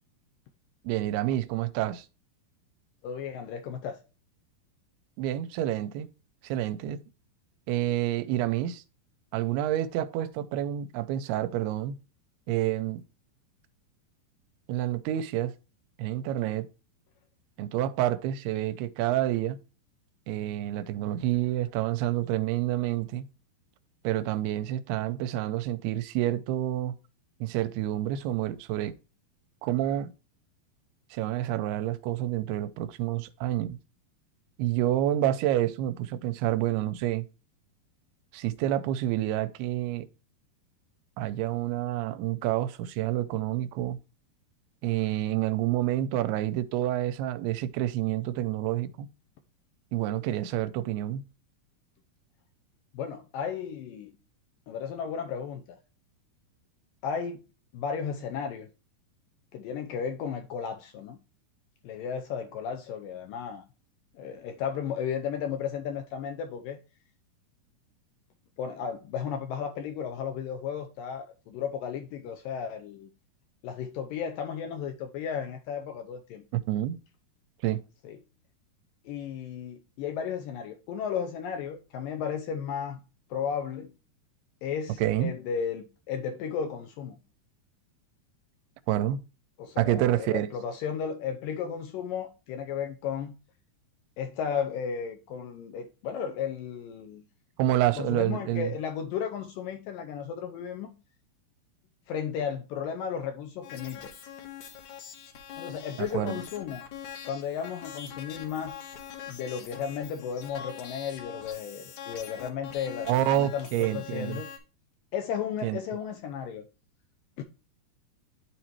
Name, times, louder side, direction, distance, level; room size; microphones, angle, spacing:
voice 1, 0.8-2.1 5.2-6.1 6.4-7.0 7.7-8.8 9.3-12.0 12.5-13.0 14.7-15.5 16.0-16.7 17.6-19.6 20.3-23.3 24.0-26.9 27.4-28.9 29.6-30.1 31.1-33.8 34.6-37.3 38.3-40.1 41.2-44.0 44.8-49.1 49.9-51.2 76.7-77.0 77.6-77.8 85.0-85.3 88.9-89.2 89.8-90.5 97.6-98.7 106.1-106.3 113.1-114.4 115.6-115.8, right 13 dB, 85° right, 2.5 m, -28 dB
voice 2, 3.0-4.0 52.9-54.1 54.7-55.8 57.0-57.4 57.7-58.7 59.5-61.2 61.8-63.6 64.1-66.8 68.6-73.1 73.6-76.4 78.0-78.2 79.1-83.0 83.3-83.9 84.6-87.2 89.6-93.4 94.2-97.2 97.9-100.9 102.1-104.1 105.6-106.8 107.3-108.8 109.2-114.5 115.1-116.7 117.4-117.5, left 7 dB, 80° left, 2.0 m, -34 dB
sound 1, 103.6-114.6, left 8 dB, 65° left, 2.2 m, -43 dB
11.5 x 4.2 x 3.0 m
omnidirectional pair, 4.6 m